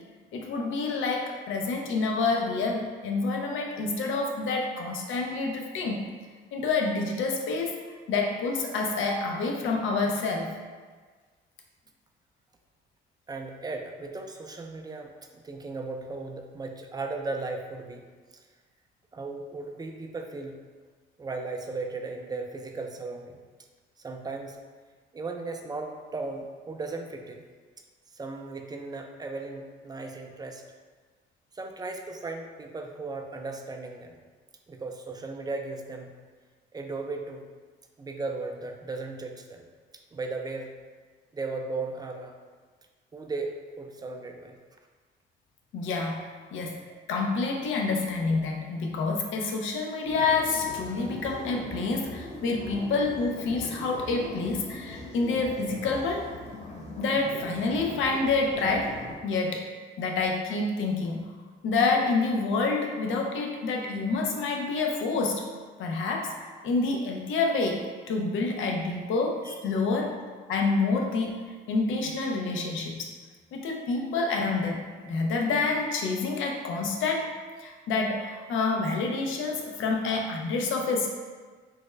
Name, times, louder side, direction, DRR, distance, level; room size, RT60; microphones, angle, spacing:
voice 1, 0.3-6.1 6.5-7.8 8.1-10.5 45.7-46.2 46.5-46.8 47.1-56.3 57.0-59.0 59.2-59.6 60.0-61.3 61.6-65.5 65.8-66.3 66.6-70.2 70.5-71.4 71.7-73.1 73.5-77.3 77.6-81.1, left 3 dB, 75° left, 1 dB, 0.5 m, -28 dB
voice 2, 13.3-18.0 18.3-18.4 19.1-20.6 21.2-23.4 24.0-24.6 25.1-27.4 28.1-30.6 31.5-34.2 34.7-36.2 36.7-37.5 38.0-39.7 40.1-40.8 41.3-42.3 43.1-44.6 69.4-69.6, right 3 dB, 20° right, 3 dB, 0.3 m, -36 dB
sound 1, 50.0-59.2, left 2 dB, 35° left, 0.6 m, -41 dB
3.4 x 2.1 x 3.1 m, 1.5 s
cardioid pair, 90°, 20 cm